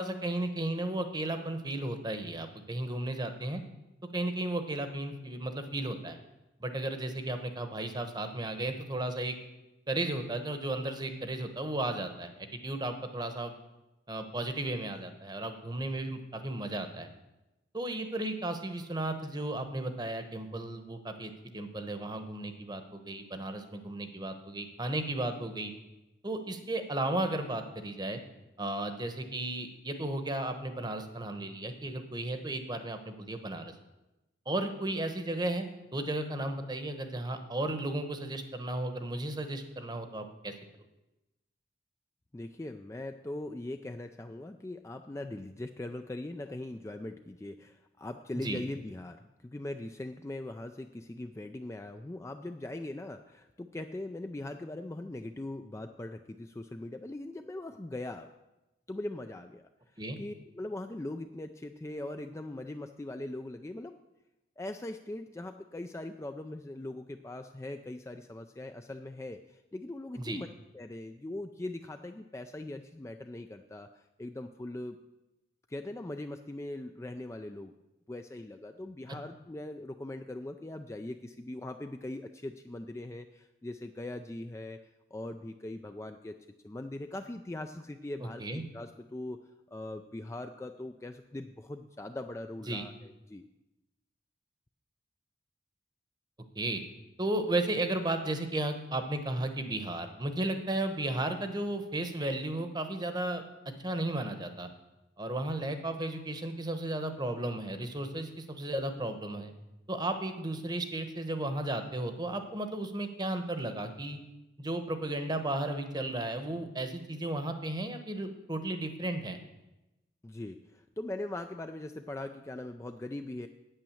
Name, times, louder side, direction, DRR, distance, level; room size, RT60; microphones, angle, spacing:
voice 1, 0.0-3.6 4.1-6.2 6.6-9.4 9.9-13.5 14.1-17.1 17.7-25.7 26.2-28.2 28.6-33.7 34.5-35.7 35.9-40.5 48.4-48.6 60.0-60.2 70.2-70.4 88.4-88.6 92.7-92.8 96.6-96.8 97.2-103.4 103.8-104.7 105.2-109.5 109.9-114.2 114.6-119.4, right 1 dB, 20° right, 8 dB, 1.0 m, -34 dB
voice 2, 42.3-58.3 58.9-59.6 60.2-63.9 64.6-70.5 70.7-75.0 75.7-77.7 78.1-84.8 85.1-86.3 86.6-89.4 89.7-93.4 120.2-123.5, left 1 dB, 15° left, 6 dB, 0.3 m, -41 dB
9.0 x 8.9 x 7.1 m, 0.99 s
head